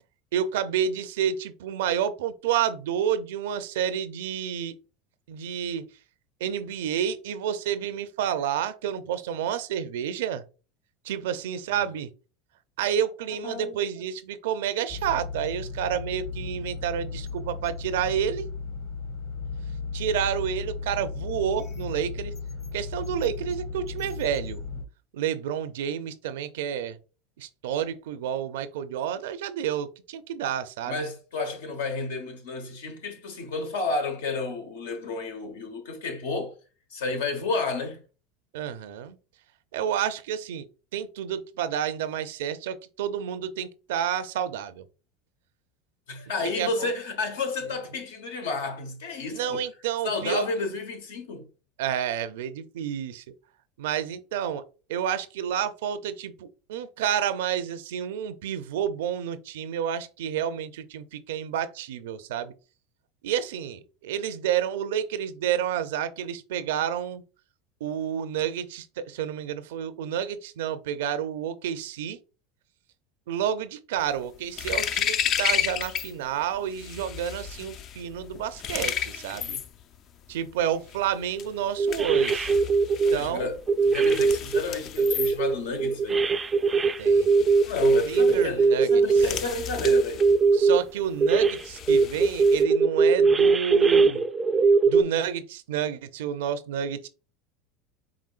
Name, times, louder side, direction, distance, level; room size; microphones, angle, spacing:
voice 1, 0.3-4.7 5.3-5.8 6.4-10.4 11.0-12.1 12.8-18.4 19.9-22.3 22.7-24.6 25.1-27.0 27.4-31.0 38.5-39.2 39.7-40.7 40.9-44.8 46.6-46.9 49.3-50.5 51.8-53.2 53.8-54.6 54.9-62.5 63.2-67.2 67.8-72.2 73.3-79.6 80.3-82.5 83.1-83.5 87.0-87.3 88.1-89.2 90.5-94.2 94.9-97.1, right 9 dB, 80° right, 0.5 m, -29 dB
voice 2, 13.4-13.8 30.9-36.6 36.9-38.0 46.1-49.6 50.0-51.5 83.0-83.6 83.8-86.2 87.7-90.3, left 3 dB, 85° left, 1.2 m, -31 dB
sound 1, 14.9-24.9, left 4 dB, 30° left, 0.8 m, -35 dB
sound 2, 74.0-76.1 76.4-92.6, left 8 dB, 45° left, 0.4 m, -33 dB
sound 3, 81.4-81.5 81.8-83.2 83.7-84.6 85.0-89.3 89.8-90.8 91.2-91.6 91.9-95.0, right 4 dB, 20° right, 0.3 m, -20 dB
4.9 x 3.6 x 2.4 m
supercardioid pair, 105°, 0 cm